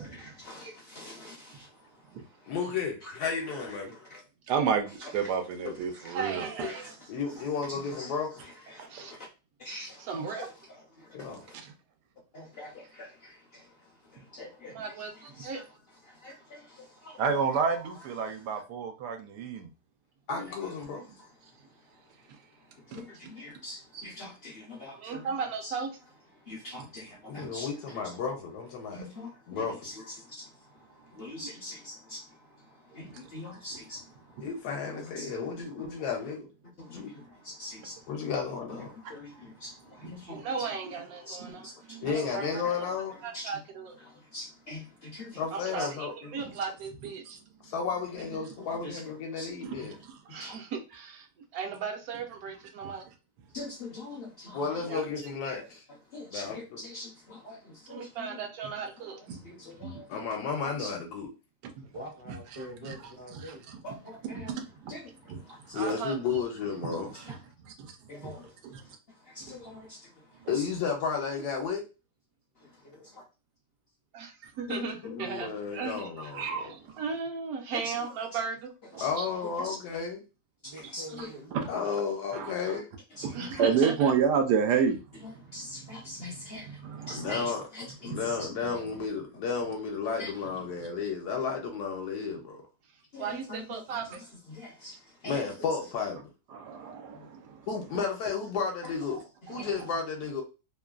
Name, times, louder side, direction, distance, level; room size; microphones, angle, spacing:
voice 1, 0.0-1.7 2.4-2.5 3.6-4.2 5.2-5.3 5.6-6.3 6.6-7.1 7.7-8.1 8.7-9.2 9.6-10.1 10.4-10.5 11.0-11.5 12.3-13.7 14.1-14.9 15.4-15.6 16.1-17.2 18.2-18.3 22.9-25.3 25.6-25.7 26.5-28.1 28.9-30.5 31.1-32.4 32.9-34.1 34.9-35.5 36.8-38.0 38.8-40.7 41.3-42.1 42.4-42.5 43.3-43.5 44.0-45.4 45.8-45.9 46.2-46.4 48.6-49.0 49.4-49.5 49.9-50.0 50.3-50.6 53.5-55.0 56.1-58.4 59.4-60.2 60.8-60.9 63.8-64.5 64.9-65.1 65.5-65.8 68.1-68.5 69.3-70.1 70.5-70.7 72.6-73.2 74.7-75.3 77.7-78.0 79.0-79.1 79.4-79.8 80.6-81.3 83.2-83.7 85.5-86.8 87.1-88.5 90.2-90.3 93.1-93.8 94.5-95.5 97.9-98.0 98.8-98.9 99.6-99.7, left 2 dB, 55° left, 0.7 m, -44 dB
voice 2, 2.5-3.9 7.1-8.3 11.1-11.4 17.2-17.3 20.3-21.1 27.3-29.1 29.5-30.0 31.5-31.6 34.4-36.5 36.9-37.1 38.1-39.0 42.0-43.2 45.4-46.1 47.6-50.0 54.5-55.8 56.3-56.8 60.1-61.3 65.7-67.2 70.5-71.8 75.0-76.7 79.0-80.2 81.7-82.9 87.1-87.7 88.0-92.6 95.2-96.3 97.1-97.3 97.7-99.2 99.5-100.4, left 5 dB, 80° left, 1.1 m, -33 dB
voice 3, 4.5-6.9 8.8-8.9 11.6-11.7 14.2-14.3 14.7-14.8 17.2-19.7 22.9-23.0 23.9-24.1 27.3-27.5 33.7-33.8 34.4-34.5 40.0-40.1 46.4-46.5 49.6-50.2 59.3-59.4 59.8-60.0 61.6-61.8 62.8-62.9 64.2-64.9 65.3-65.4 66.8-67.4 67.6-68.8 69.4-69.5 76.3-77.0 78.9-79.3 81.5-82.0 82.3-82.8 83.2-86.3 86.7-87.5 88.0-88.2 88.7-88.8 96.5-97.6 99.5-99.7, right 6 dB, 90° right, 1.2 m, -31 dB
voice 4, 6.1-6.8 8.9-9.1 10.0-10.5 14.7-15.6 24.9-25.9 36.9-37.0 40.3-42.6 43.2-44.0 45.5-47.4 50.3-51.3 51.5-53.0 54.9-55.0 57.9-59.2 65.7-66.4 74.1-76.3 77.0-78.7 83.3-84.1 93.2-94.2, right 5 dB, 70° right, 1.1 m, -36 dB
voice 5, 61.9-63.6 80.6-81.6, right 1 dB, 40° right, 0.4 m, -44 dB
3.0 x 2.2 x 2.3 m
omnidirectional pair, 1.7 m